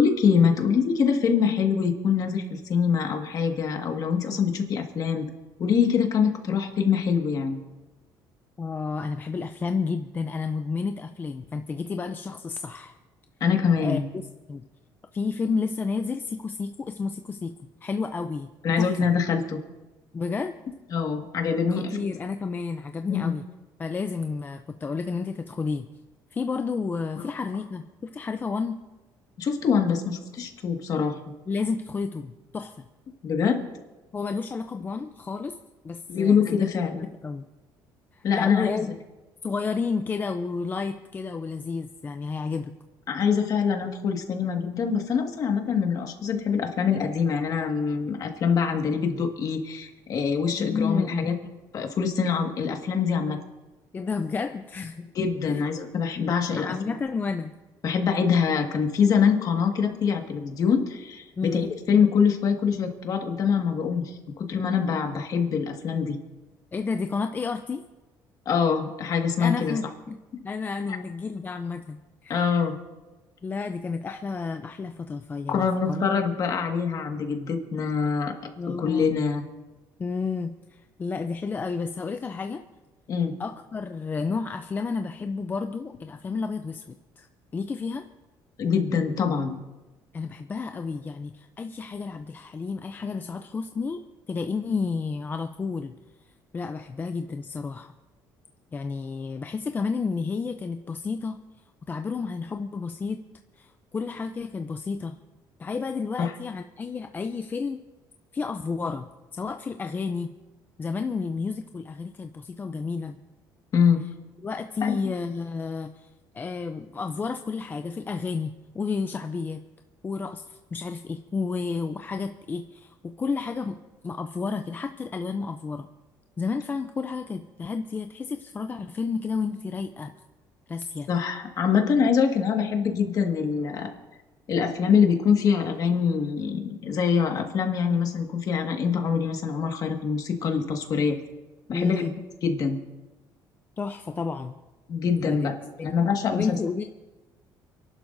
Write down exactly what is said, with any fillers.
باقول لِك إيه، ما تقولي لي كده فيلم حلو يكون نازل في السينما أو حاجة، أو لو أنتِ أصلًا بتشوفي أفلام، قولي لي كده كام اقتراح فيلم حلو يعني. آه، أنا باحب الأفلام جدًا، أنا مدمنة أفلام، فأنتِ جيتِ بقى للشخص الصح. أنا آآ كمان. بُصّي، في فيلم لسه نازل سيكو سيكو، اسمه سيكو سيكو، حلو أوي، أنا عايزة أقول لِك إن تحفة، أنا دخلته. بجد آه، عجبني ف خطير، أنا كمان عجبني إمم. أوي، فلازم كنت أقول لِك إن أنتِ تدخليه. في برضه في الحريفة، شُفتِ الحريفة واحد؟ شُفت واحد بس ما شُفتش اتنين بصراحة. لازم تدخلي اتنين، تحفة. بجد؟ هو ما لوش علاقة بواحد خالص، بس بيقولوا كده بجد فعلًا. هيعجبِك أوي. لأ، لأ أنا ولاد عايزة صغيرين كده وlight كده ولذيذ، يعني هيعجبِك. عايزة فعلًا أدخل السينما جدًا، بس أنا أصلًا عامةً من الأشخاص اللي بتحب الأفلام القديمة، يعني أنا م أفلام بقى عندليب الدقي، آآ وش إجرام، إمم. الحاجات فول الصين الع الأفلام دي عامةً. إيه ده بجد! جدًا، عايزة أقول لِك أنا باحب باعشق الأفلام. عامةً وأنا. باحب أعيدها، كان في زمان قناة كده بتيجي على التلفزيون بتعيد إمم. الفيلم كل شوية، كل شوية، كنت باقعد قدامها ما باقومش من كتر ما أنا ب باحب الأفلام دي. إيه ده، دي قناة إيه آر تي؟ آه، حاجة اسمها أنا كده صح. من أنا أنا من الجيل ده عامةً. آه. لأ، دي كانت أحلى أحلى فط ف يعني كنا فقرات. بنتفرج بقى عليها عند جدتنا آه. كلنا. إمم. لأ، دي حلوة أوي، بس هاقول لِك على حاجة، إمم. أكتر نوع أفلام أنا باحبه برضه الأفلام الأبيض وأسود، ليكِ فيها؟ جدًا طبعًا. أنا باحبها أوي، يعني أي حاجة لعبد الحليم، أي حاجة لسعاد حسني، تلاقيني على طول. لأ، باحبها جدًا الصراحة. يعني باحس كمان إن هي كانت بسيطة، وتعبيرهم عن الحب بسيط، كل حاجة كده كانت بسيطة. تعالي بقى دلوقتي صح. عن أي أي فيلم فيه أفورة، سواء في الأغاني، زمان الميوزك والأغاني كانت بسيطة وجميلة. إمم. دلوقتي آآ آآ أفورة في كل حاجة، في الأغاني وشعبيات ورقص مش عارف إيه و وحاجات إيه، وكل حاجة مأفورة كده، حتى الألوان مأفورة. زمان فعلًا كل حاجة كانت هادية، تحسي بتتفرجي على الفيلم كده وأنتِ رايقة، راسية. صح، عامةً عايزة أقول لِك إن أنا باحب جدًا ال الأفلام اللي بيكون فيها أغاني زي أفلام يعني مثلًا يكون فيها أغاني أنت عمري مثلًا عمر خيرت الموسيقى التصويرية، باحب الحاجات إمم. دي جدًا. تحفة طبعًا. جدًا بقى، يعني أنا باعشق طب أنتِ مسلسل قولي لي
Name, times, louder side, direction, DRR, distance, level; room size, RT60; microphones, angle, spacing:
voice 1, 0.0-5.2 5.6-7.6 13.4-14.1 18.6-19.6 20.9-22.0 23.1-23.3 29.4-31.2 33.2-33.6 36.1-37.1 38.2-38.7 43.1-51.3 51.7-53.4 55.2-56.7 57.8-66.2 68.5-69.7 70.9-71.0 72.3-72.8 75.5-78.3 78.8-79.4 83.1-83.3 88.6-89.6 106.2-106.3 113.7-114.0 114.8-115.0 131.1-133.9 134.5-141.2 141.7-142.0 142.4-142.8 144.9-146.6, left 6 dB, 50° left, 3 dB, 1.7 m, -24 dB
voice 2, 8.6-13.0 13.8-14.0 14.5-14.6 15.1-17.5 17.8-18.5 18.8-19.1 20.1-20.6 21.7-23.4 23.8-25.9 26.3-28.8 31.5-32.9 34.1-35.6 35.8-36.7 37.0-37.4 38.1-38.9 39.4-42.7 50.5-51.3 53.9-55.1 55.5-55.6 56.6-57.5 61.4-61.7 66.7-67.8 69.4-70.2 70.4-72.4 73.4-76.0 78.6-79.1 80.0-82.6 83.4-87.3 87.5-88.1 90.1-94.0 94.3-95.9 96.5-97.9 98.7-101.4 101.9-103.2 103.6-105.2 105.6-107.8 108.3-110.3 110.8-113.2 114.4-116.1 116.3-119.6 120.0-123.8 124.0-125.9 126.4-130.1 130.7-131.1 141.7-142.1 143.8-144.5 145.2-145.5 145.8-146.0 146.3-146.8, left 4 dB, 25° left, 7 dB, 0.5 m, -31 dB
29.5 x 11.5 x 2.6 m, 1.2 s
cardioid pair, 135°, 8 cm